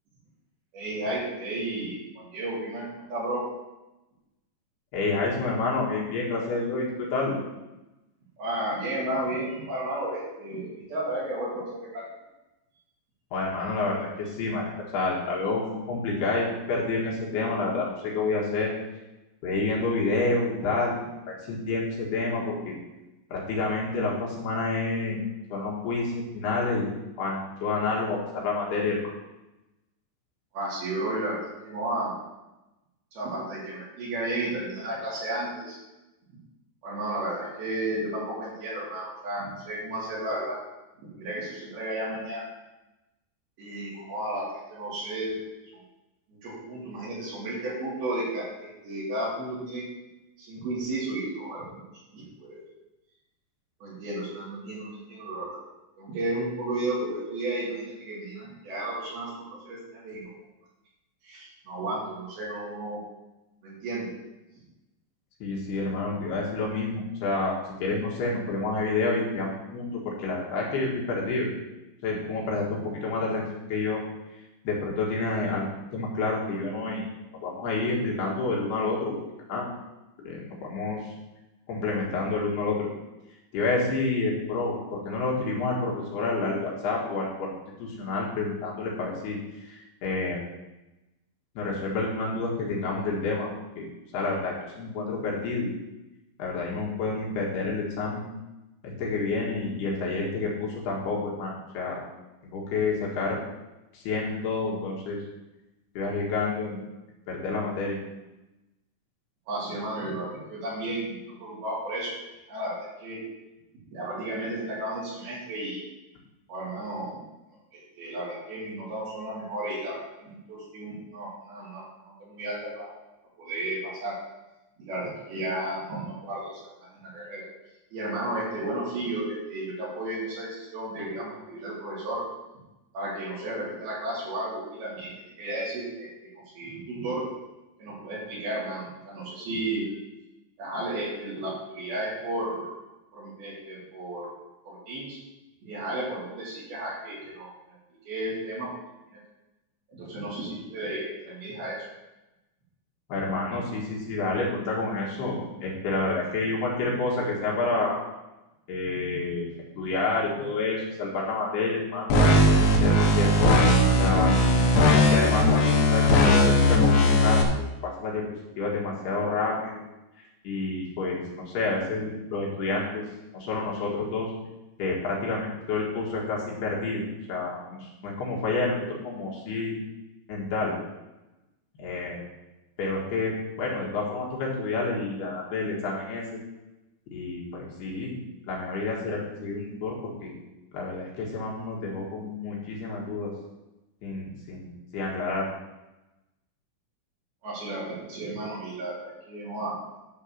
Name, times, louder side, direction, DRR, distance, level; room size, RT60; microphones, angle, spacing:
voice 1, 0.7-3.4 8.4-12.1 30.5-32.1 33.1-35.8 36.8-40.6 41.1-42.5 43.6-45.4 46.3-49.8 50.4-51.7 52.1-52.6 53.8-55.6 56.0-60.3 61.2-63.0 63.6-64.1 109.5-112.1 112.5-113.2 113.9-115.8 116.5-117.1 117.7-122.9 123.4-124.2 124.8-127.5 127.9-132.2 132.9-135.1 135.4-136.1 136.5-137.2 137.8-139.9 140.6-142.7 143.1-144.3 144.7-145.2 145.6-147.5 148.1-148.8 149.1-149.2 149.9-151.8 197.4-199.8, right 1 dB, 60° right, -7 dB, 5.2 m, -33 dB
voice 2, 4.9-7.3 13.3-18.7 19.4-21.0 21.3-22.7 23.3-25.2 25.5-26.9 27.2-29.0 65.4-67.6 67.8-71.5 72.0-74.0 74.7-77.1 77.4-79.2 79.5-79.7 80.3-81.1 81.7-82.9 83.5-87.5 87.8-90.4 91.6-93.5 93.8-93.9 94.1-95.7 96.4-98.3 98.8-102.0 102.4-103.4 103.9-105.2 106.0-106.8 107.3-108.0 153.1-158.1 158.7-159.5 159.8-164.3 164.9-169.8 170.4-173.0 173.3-174.3 174.8-177.0 177.3-179.7 180.3-180.7 181.8-182.2 182.8-186.4 187.1-188.2 188.5-190.3 190.7-193.3 194.0-195.5, left 3 dB, 65° left, -3 dB, 3.6 m, -29 dB
sound 1, 162.1-167.4, left 1 dB, 85° left, 3.6 m, -19 dB
10.0 x 4.6 x 7.4 m, 0.99 s
omnidirectional pair, 5.2 m